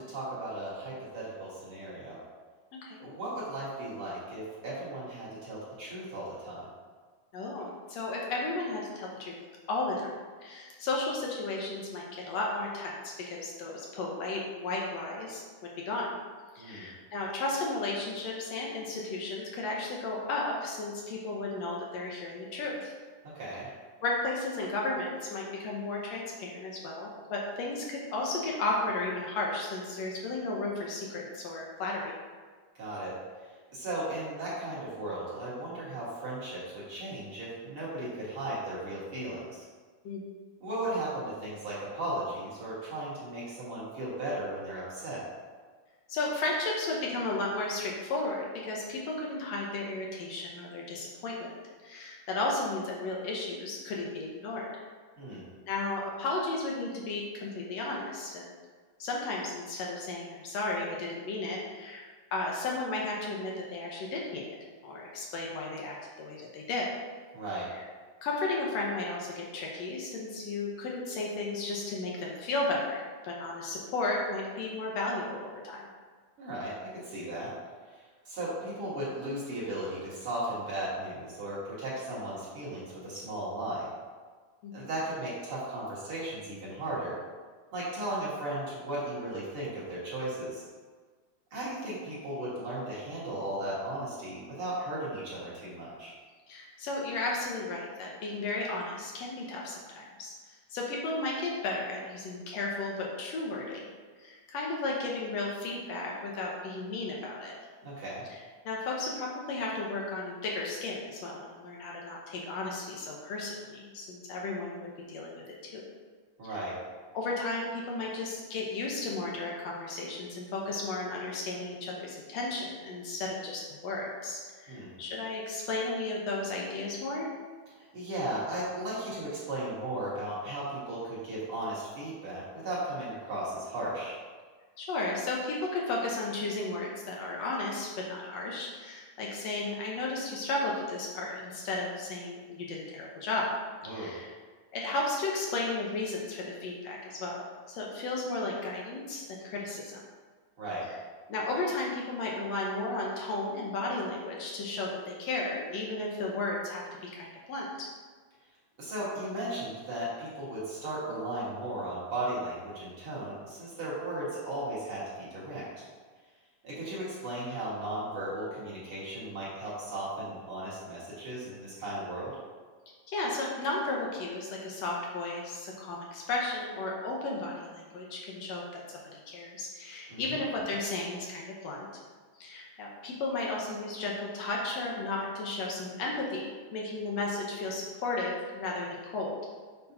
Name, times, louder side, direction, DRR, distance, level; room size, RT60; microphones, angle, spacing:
voice 1, 0.0-2.2 3.0-6.7 16.6-16.9 23.3-23.7 32.8-33.1 33.4-39.6 40.6-45.2 55.2-55.4 67.3-67.7 76.4-77.5 77.9-83.9 84.7-87.2 87.7-90.6 91.5-96.1 107.8-108.2 116.4-116.8 124.7-124.9 127.8-134.1 143.8-144.1 150.6-150.9 158.8-165.9 166.6-172.4 180.1-180.4, right 1 dB, 50° right, -8 dB, 2.0 m, -36 dB
voice 2, 7.3-9.4 9.7-16.1 16.5-22.9 24.0-32.1 40.0-40.2 46.1-51.5 51.8-54.7 55.6-58.4 59.0-62.0 62.3-64.6 64.8-66.9 67.7-67.8 68.2-75.9 84.6-84.9 96.5-103.9 104.2-107.5 108.3-108.4 108.6-115.8 117.1-127.3 134.8-143.4 143.8-144.3 144.7-150.0 151.3-157.9 173.1-178.8 179.1-181.9 182.3-189.4, left 2 dB, 70° left, -2 dB, 1.7 m, -34 dB
6.9 x 5.3 x 2.7 m, 1.5 s
omnidirectional pair, 3.7 m